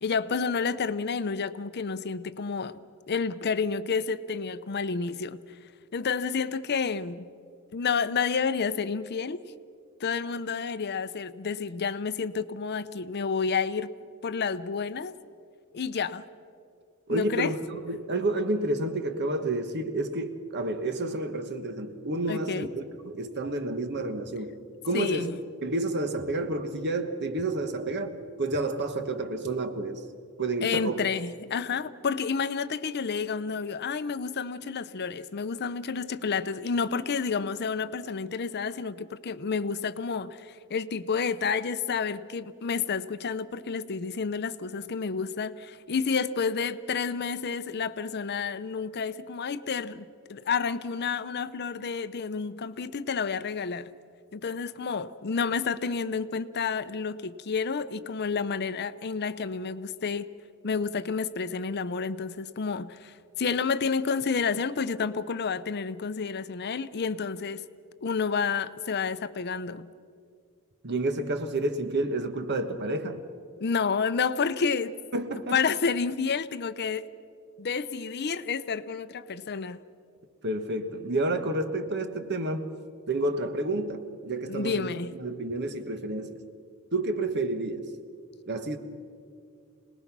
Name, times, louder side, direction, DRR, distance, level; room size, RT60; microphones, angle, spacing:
voice 1, 0.0-2.8 3.1-5.4 5.9-7.2 7.7-9.4 10.0-13.9 14.2-15.1 15.7-16.2 17.1-17.5 22.3-22.7 24.9-25.4 30.6-53.9 54.3-60.3 60.6-67.6 68.0-69.9 73.6-74.9 75.5-77.1 77.6-79.8 84.5-85.2, left 5 dB, 50° left, 14 dB, 0.6 m, -30 dB
voice 2, 17.1-24.6 24.8-25.3 25.6-30.0 30.4-31.0 70.8-73.2 75.1-75.6 80.4-82.7 83.1-84.9 85.2-86.4 86.9-87.9 88.5-88.8, right 2 dB, 50° right, 9 dB, 1.3 m, -30 dB
26.0 x 19.5 x 6.0 m, 2.3 s
head